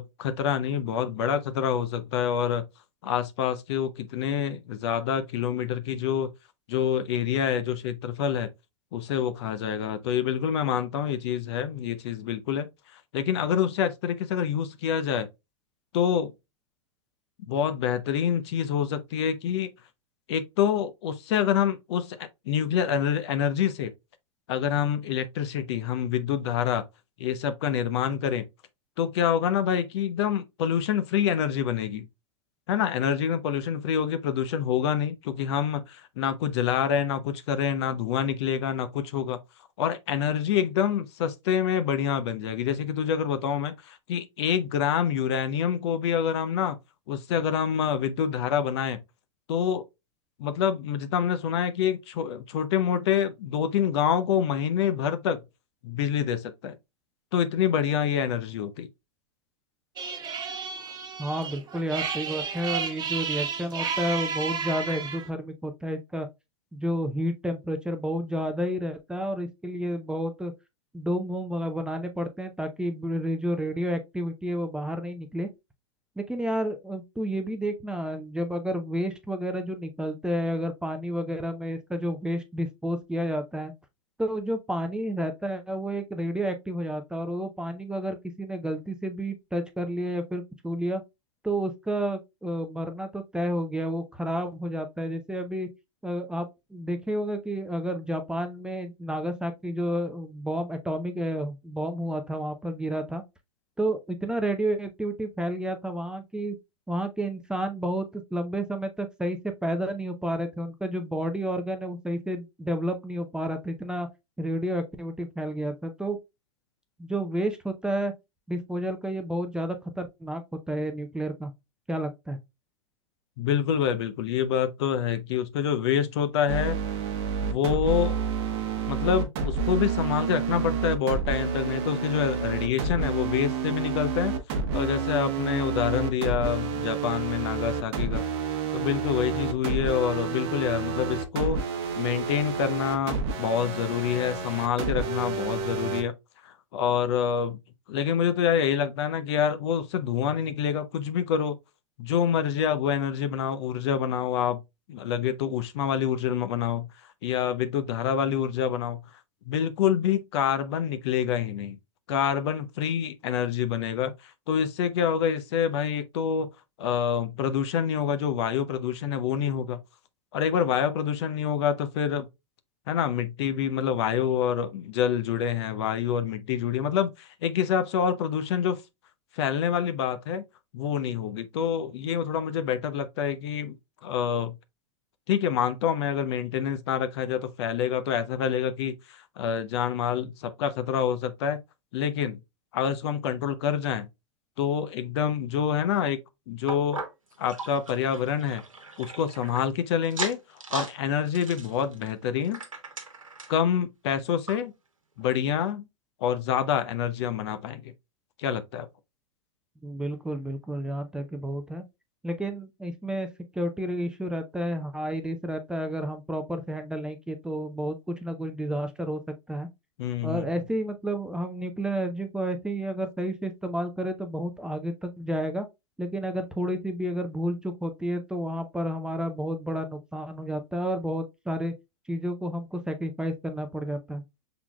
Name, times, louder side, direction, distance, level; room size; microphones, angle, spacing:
voice 1, 0.0-2.6 3.0-6.3 6.7-8.5 8.9-12.7 12.9-15.3 15.9-16.3 17.5-19.7 20.3-23.9 24.5-26.8 27.2-28.5 29.0-32.0 32.7-39.4 39.8-46.8 47.1-49.0 49.5-49.8 50.4-55.4 55.8-56.7 57.3-58.9 123.4-126.8 127.4-128.2 128.9-134.4 134.7-138.2 138.7-141.6 142.0-146.1 146.4-147.6 147.9-151.5 152.0-154.6 154.9-156.9 157.2-159.0 159.5-161.8 162.1-166.5 166.8-169.8 170.3-172.3 172.9-178.8 179.3-180.4 180.7-183.8 184.0-184.6 185.3-191.6 191.9-192.4 192.7-194.1 194.6-196.2 196.5-197.0 197.4-198.6 199.0-200.4 200.7-202.6 203.5-204.7 205.2-205.9 206.2-207.9 208.4-208.9 220.0-220.5, left 8 dB, 55° left, 0.7 m, -27 dB
sound 1, 60.0-65.3, right 6 dB, 25° right, 1.1 m, -32 dB
voice 2, 61.2-66.3 66.7-70.5 70.9-75.5 76.2-83.7 84.2-91.0 91.4-95.7 96.0-103.2 103.8-106.6 106.9-114.1 114.4-116.2 117.0-118.1 118.5-121.5 121.9-122.4 209.8-211.8 212.2-213.3 213.5-219.7 220.2-225.7 226.0-231.7 232.1-234.2, equal, 5° right, 0.6 m, -31 dB
sound 2, 126.5-146.0, right 5 dB, 50° right, 1.1 m, -29 dB
sound 3, 196.7-199.7 200.0-200.9 201.3-203.6 204.1-204.2 204.5-204.6 205.2-205.3, right 3 dB, 90° right, 1.1 m, -37 dB
5.8 x 3.9 x 2.2 m
figure-of-eight pair, 100°, 17 cm